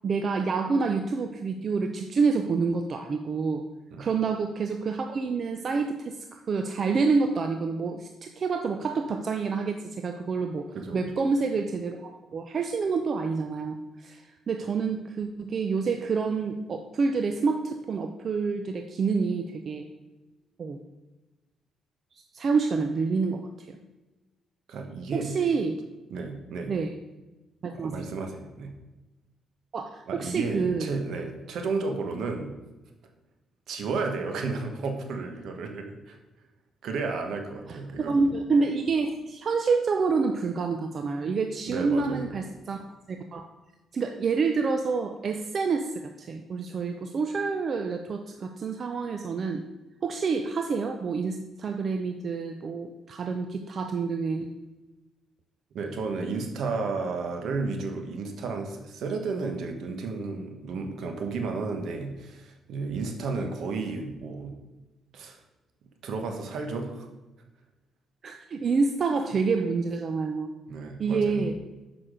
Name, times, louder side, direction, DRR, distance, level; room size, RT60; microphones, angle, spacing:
voice 1, 0.0-3.6 4.0-10.7 10.9-19.9 20.6-20.8 22.3-23.4 23.7-23.8 25.1-25.8 26.7-26.9 27.6-28.1 29.7-30.9 38.0-42.8 43.1-43.5 43.9-49.6 50.0-54.5 68.2-70.5 71.0-71.6, right 4 dB, 50° right, 6 dB, 0.6 m, -28 dB
voice 2, 10.7-11.1 24.7-25.4 26.1-26.7 27.7-28.8 30.1-32.6 33.7-36.2 36.8-38.2 41.7-42.3 55.7-64.6 65.1-65.4 66.0-67.1 70.7-71.5, right 4 dB, 75° right, 4 dB, 1.2 m, -32 dB
6.6 x 5.8 x 5.0 m, 1.1 s
cardioid pair, 90°, 0 cm